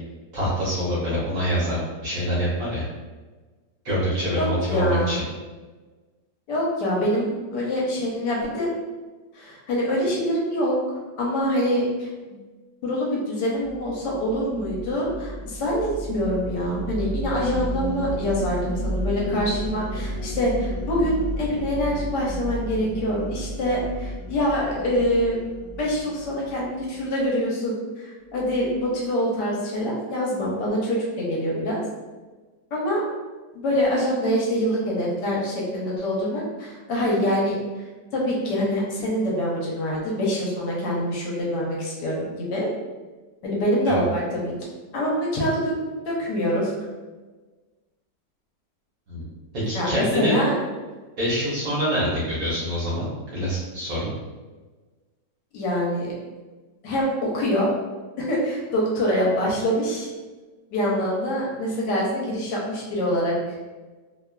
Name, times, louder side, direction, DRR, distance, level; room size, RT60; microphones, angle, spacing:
voice 1, 0.3-2.9 3.8-5.2 43.9-44.0 49.1-49.3 49.7-50.4 51.2-54.1, equal, 55° right, -8 dB, 1.1 m, -25 dB
voice 2, 4.3-5.2 6.5-8.7 9.3-10.7 11.2-12.4 12.8-25.4 25.8-31.8 32.7-33.0 33.6-37.6 38.1-42.7 43.4-44.5 44.9-46.7 49.7-50.5 55.5-56.1 56.8-57.7 58.2-60.1 60.7-63.5, equal, 75° left, -4 dB, 1.3 m, -25 dB
low wind string, 13.6-27.2, right 1 dB, 20° left, 0.5 m, -32 dB
3.0 x 2.3 x 2.2 m, 1.3 s
omnidirectional pair, 2.0 m